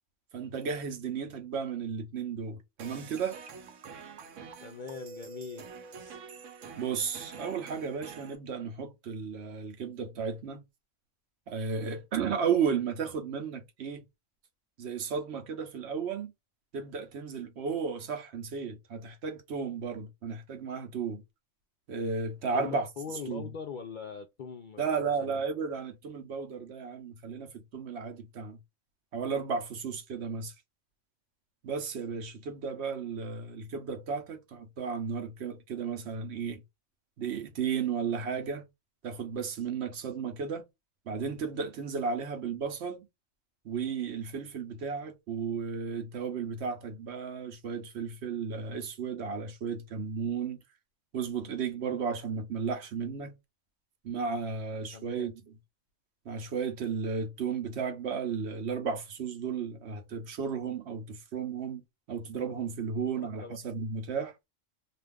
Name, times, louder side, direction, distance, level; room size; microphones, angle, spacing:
voice 1, 0.3-3.4 6.8-10.6 11.5-14.1 14.8-16.3 16.7-21.2 21.9-22.9 23.3-23.5 24.8-28.6 29.1-30.5 31.6-36.6 37.2-38.6 39.0-40.6 41.1-43.1 43.6-50.6 51.1-53.4 54.0-55.3 56.2-61.8 62.1-64.3, right 6 dB, 65° right, 0.9 m, -34 dB
It must be svpring, 2.8-8.4, right 5 dB, 85° right, 1.1 m, -46 dB
voice 2, 4.6-6.2 22.5-25.4 54.9-55.3 63.2-63.6, left 5 dB, 60° left, 0.5 m, -42 dB
2.5 x 2.4 x 3.3 m
omnidirectional pair, 1.3 m